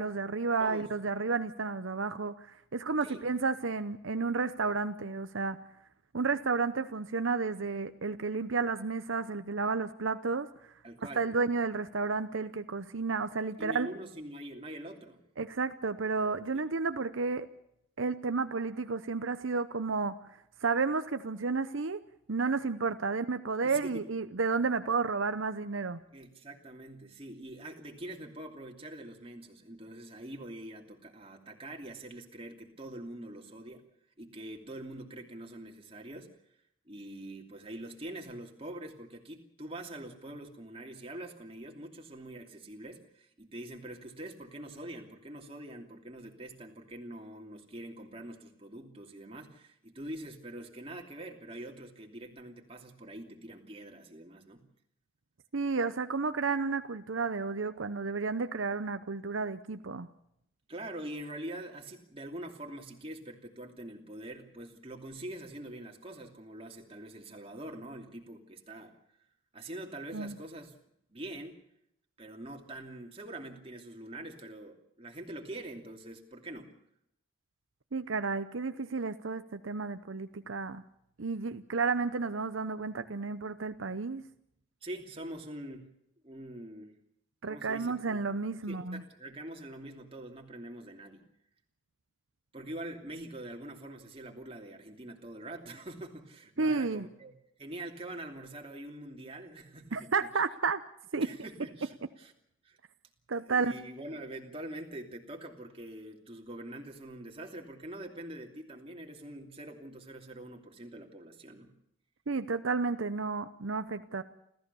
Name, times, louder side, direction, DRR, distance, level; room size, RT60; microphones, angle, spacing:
voice 1, 0.0-5.6 6.1-10.5 11.1-13.9 15.4-17.5 18.0-20.2 20.6-22.0 22.3-26.0 55.5-60.1 70.1-70.4 77.9-80.8 81.2-84.2 87.4-89.0 96.6-97.0 99.9-100.8 101.1-101.3 103.3-103.7 112.3-114.2, right 4 dB, 75° right, 10 dB, 0.8 m, -32 dB
voice 2, 10.8-11.2 13.6-15.2 16.5-16.6 23.6-24.0 26.1-33.8 34.2-36.3 36.9-54.6 60.7-69.0 69.5-70.7 71.1-71.6 72.2-76.7 84.8-85.9 86.2-87.0 87.5-88.2 88.7-91.2 92.5-97.3 97.6-100.3 101.2-102.3 102.6-102.8 103.3-111.7, right 1 dB, 30° right, 2 dB, 2.8 m, -44 dB
29.0 x 14.5 x 7.0 m, 0.76 s
head